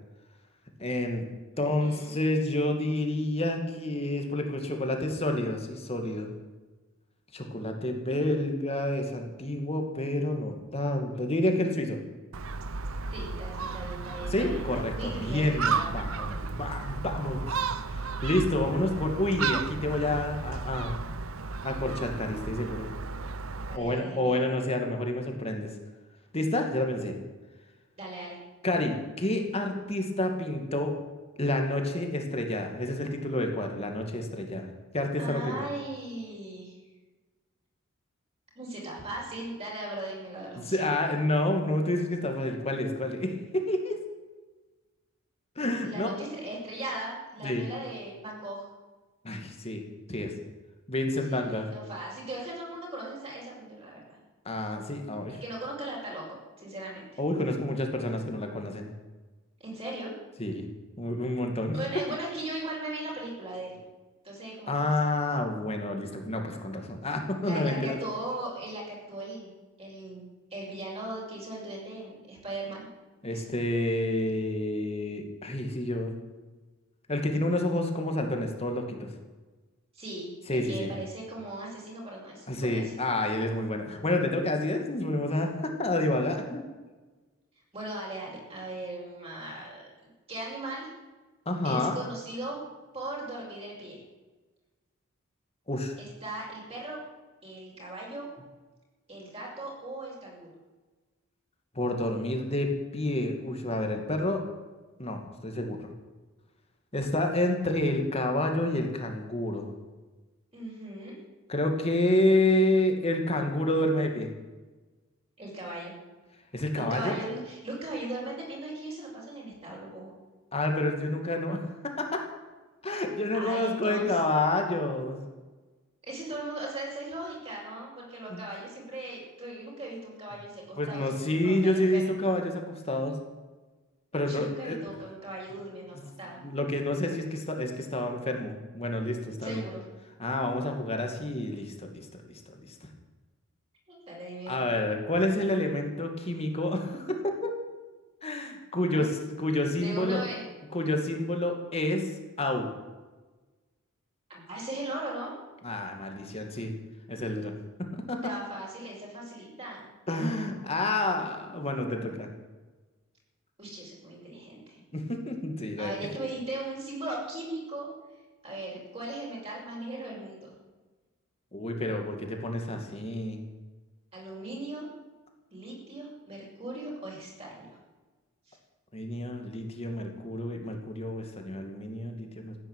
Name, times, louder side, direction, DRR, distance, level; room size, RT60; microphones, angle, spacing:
voice 1, 0.8-1.2 1.6-6.3 7.3-12.0 14.3-17.6 17.9-21.0 21.6-22.9 23.7-25.7 26.3-27.1 28.6-30.9 31.4-34.7 34.9-35.7 40.7-44.0 45.6-46.1 47.4-47.7 49.2-50.3 50.9-51.7 54.5-55.4 57.2-58.9 60.4-60.6 61.0-61.8 64.7-68.0 73.2-76.1 77.1-79.1 80.5-80.9 82.5-86.6 91.5-91.9 95.7-96.0 101.8-104.4 105.0-105.9 106.9-109.7 111.5-114.3 116.5-117.2 120.5-122.2 122.8-125.2 128.3-128.4 130.8-133.1 134.1-134.8 136.4-139.6 140.2-142.2 142.6-142.7 144.5-147.5 148.2-150.3 150.7-152.1 152.4-152.7 155.6-156.7 157.1-157.5 157.8-158.2 160.1-162.3 164.9-165.9 171.5-173.4 178.9-182.5, left 1 dB, 30° left, 4 dB, 2.3 m, -29 dB
voice 2, 1.5-2.2 13.1-16.0 23.7-24.3 28.0-28.4 35.2-36.7 38.5-41.0 45.8-48.7 51.3-54.2 55.3-57.2 59.6-60.1 61.7-63.8 64.2-64.9 67.4-69.5 69.8-70.2 70.5-72.9 73.3-73.4 79.9-80.3 80.6-82.9 87.7-89.9 90.3-90.9 91.6-92.6 92.9-94.0 96.0-97.0 97.4-98.3 99.1-100.5 110.5-111.1 115.4-115.9 116.7-120.1 123.3-124.2 126.0-132.2 134.3-136.4 139.4-139.8 143.9-144.7 148.9-149.1 149.8-150.4 154.3-155.3 158.2-159.9 163.6-164.8 165.8-167.9 168.4-170.5 174.1-174.9 175.5-177.7 178.5-178.6, right 1 dB, 30° right, -3 dB, 6.3 m, -38 dB
Gull seagull, 12.3-23.8, right 4 dB, 75° right, 0.8 m, -34 dB
15.5 x 10.0 x 9.3 m, 1.2 s
head